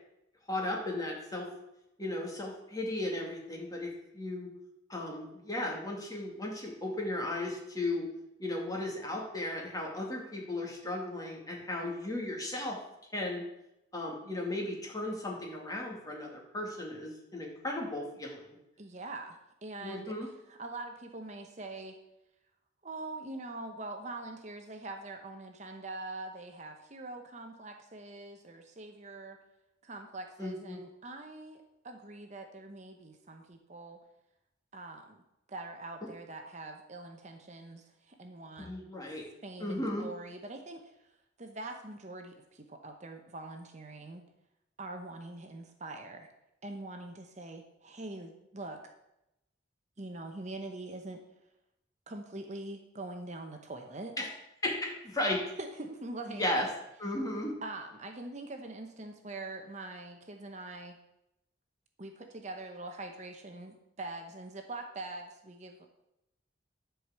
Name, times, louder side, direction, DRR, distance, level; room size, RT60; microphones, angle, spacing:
voice 1, 0.5-1.5 2.0-4.5 4.9-8.1 8.4-12.8 13.1-13.4 13.9-18.4 19.8-20.3 30.4-30.8 38.6-39.2 39.6-40.1 54.2-54.3 54.6-55.4 56.3-56.7 57.0-57.5, left 1 dB, 20° left, -1 dB, 2.3 m, -35 dB
voice 2, 18.8-22.0 22.8-29.4 29.8-34.0 34.7-35.2 35.5-38.7 39.4-41.1 41.4-44.3 44.8-46.3 46.6-48.8 50.0-51.2 52.1-54.1 55.6-56.5 57.6-61.0 62.0-65.9, right 2 dB, 40° right, 4 dB, 0.9 m, -43 dB
11.0 x 4.9 x 7.5 m, 0.88 s
head